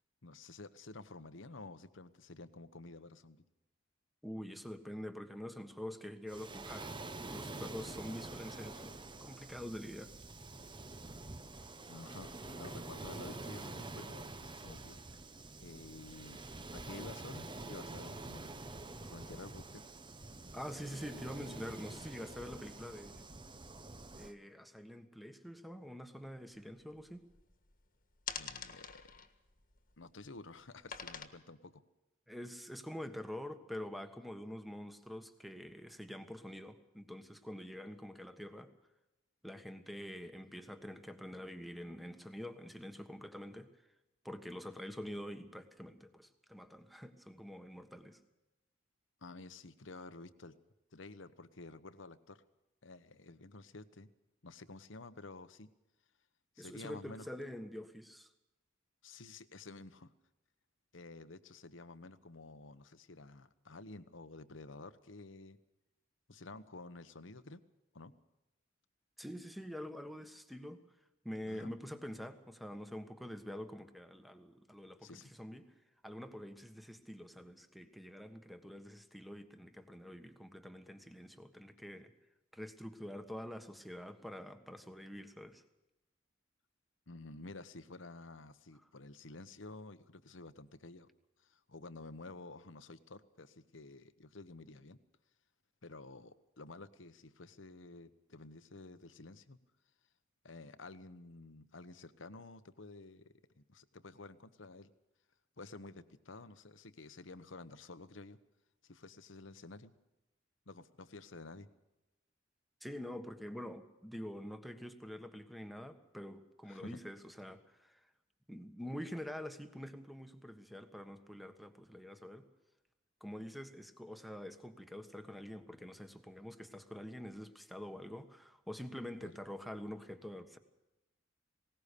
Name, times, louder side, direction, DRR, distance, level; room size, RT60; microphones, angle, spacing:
voice 1, 0.2-3.4 11.9-15.0 15.6-16.4 16.7-18.6 19.0-19.9 28.4-29.1 30.0-31.8 49.2-50.6 50.9-52.4 52.8-54.1 54.4-55.7 56.5-57.3 59.0-60.1 60.9-65.6 66.3-67.6 67.9-68.1 71.4-71.8 75.0-75.3 87.1-91.1 91.4-95.0 95.8-99.6 100.4-104.9 105.6-108.4 108.8-109.9 110.7-111.7 116.7-117.0 129.2-129.3, left 3 dB, 75° left, 12 dB, 1.1 m, -51 dB
voice 2, 4.2-7.0 7.3-10.1 14.7-14.8 20.5-23.3 24.1-27.2 32.3-38.7 39.4-43.7 44.2-48.2 56.6-58.3 69.2-70.8 71.2-75.7 76.0-82.1 82.5-85.6 112.8-118.0 118.5-122.4 123.2-130.6, equal, ahead, 8 dB, 1.4 m, -46 dB
Waves surf, 6.3-24.3, right 2 dB, 25° right, 0.9 m, -47 dB
sound 1, 26.3-26.4 26.6-27.8 28.2-30.2 30.9-31.3, left 7 dB, 45° left, 1.7 m, -45 dB
20.5 x 19.0 x 6.8 m, 0.97 s
head